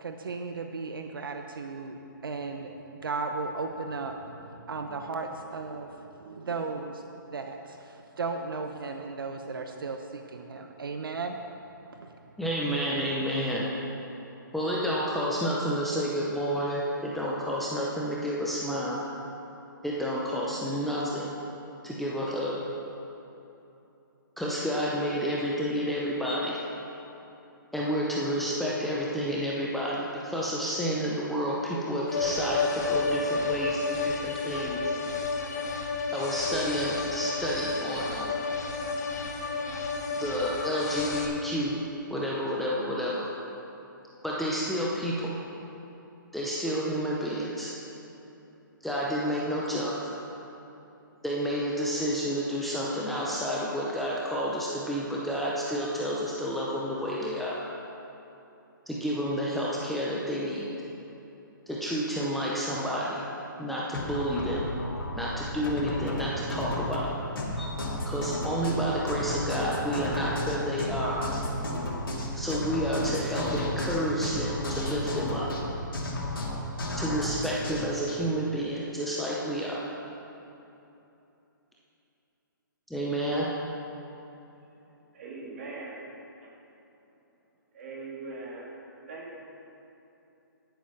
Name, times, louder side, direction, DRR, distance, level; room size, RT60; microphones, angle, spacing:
voice 1, 0.0-2.7 3.0-11.4 12.0-12.1, right 4 dB, 80° right, 5 dB, 0.8 m, -36 dB
voice 2, 12.4-13.7 14.5-19.0 19.8-21.3 21.8-22.7 24.4-26.6 27.7-34.8 36.1-38.4 40.1-41.8 42.1-43.3 44.2-45.3 46.3-47.7 48.8-50.2 51.2-57.6 58.9-60.7 61.7-63.2 63.6-64.6 65.1-67.1 67.6-67.7 68.0-71.2 72.4-75.5 77.0-79.9 82.9-83.5, equal, ahead, -6 dB, 0.6 m, -30 dB
sound 1, 32.1-41.2, left 4 dB, 50° left, 1.4 m, -31 dB
sound 2, 63.9-78.2, left 1 dB, 90° left, 2.5 m, -33 dB
voice 3, 85.1-86.0 87.7-88.7 89.1-89.4, right 3 dB, 40° right, -4 dB, 2.8 m, -40 dB
10.5 x 8.9 x 5.9 m, 2.9 s
hypercardioid pair, 165°, 11 cm